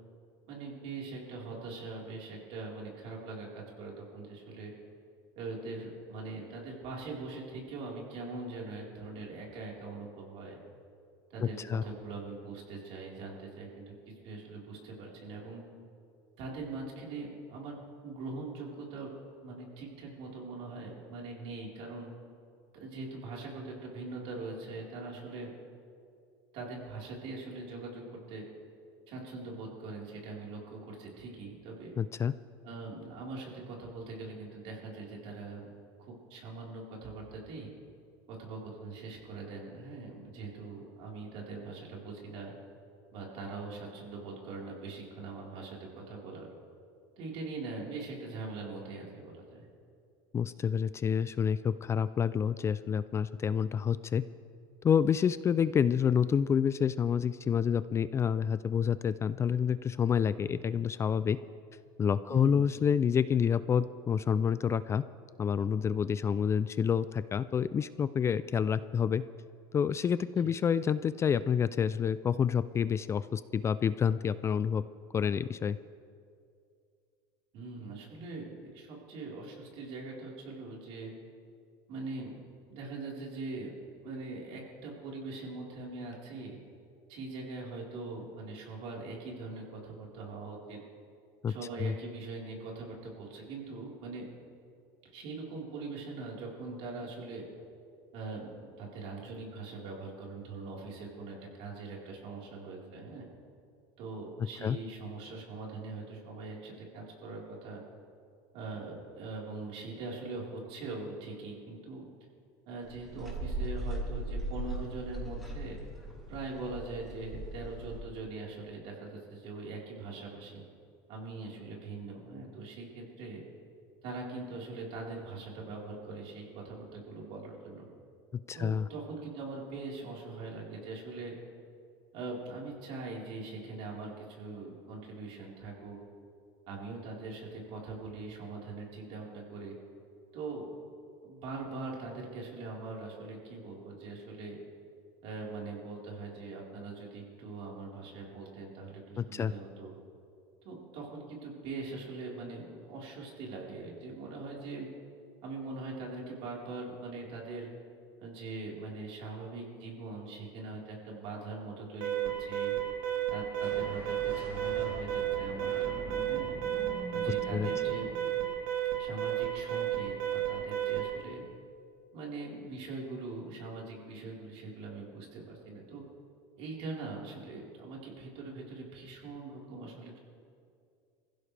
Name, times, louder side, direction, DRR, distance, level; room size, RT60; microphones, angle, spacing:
voice 1, 0.5-4.7 5.4-10.6 11.3-15.6 16.4-17.8 18.0-19.1 19.4-22.1 22.7-25.5 26.5-28.0 28.3-28.4 29.1-31.9 32.6-35.7 36.0-37.7 38.3-42.5 43.1-46.5 47.2-49.7 62.3-62.8 70.4-70.5 77.5-81.1 81.9-82.4 82.7-83.7 84.0-86.6 87.1-90.8 91.5-94.3 95.0-97.5 98.1-103.3 104.0-107.8 108.5-112.1 112.7-115.8 116.3-120.6 121.1-123.4 124.0-127.9 128.5-131.3 132.1-136.0 136.7-139.8 140.3-140.7 141.2-144.6 145.2-149.9 150.6-154.9 155.4-157.7 158.2-162.7 163.3-166.5 167.1-168.1 169.0-171.4 172.1-176.0 176.6-180.2, right 3 dB, 60° right, -3 dB, 4.3 m, -42 dB
voice 2, 11.4-11.8 32.0-32.3 50.3-54.2 54.8-61.4 62.0-65.0 65.4-69.2 69.7-74.8 75.1-75.8 91.4-91.9 104.6-104.8 128.5-128.9 149.2-149.5 167.3-167.7, left 7 dB, 25° left, 14 dB, 0.4 m, -28 dB
sound 1, 112.8-118.0, right 1 dB, ahead, 4.5 m, -38 dB
Alarm, 162.0-171.2, right 12 dB, 85° right, 3.1 m, -32 dB
sound 2, 163.6-168.8, equal, 20° right, 4.3 m, -45 dB
23.5 x 15.5 x 3.4 m, 2.3 s
supercardioid pair, 120°, 11 cm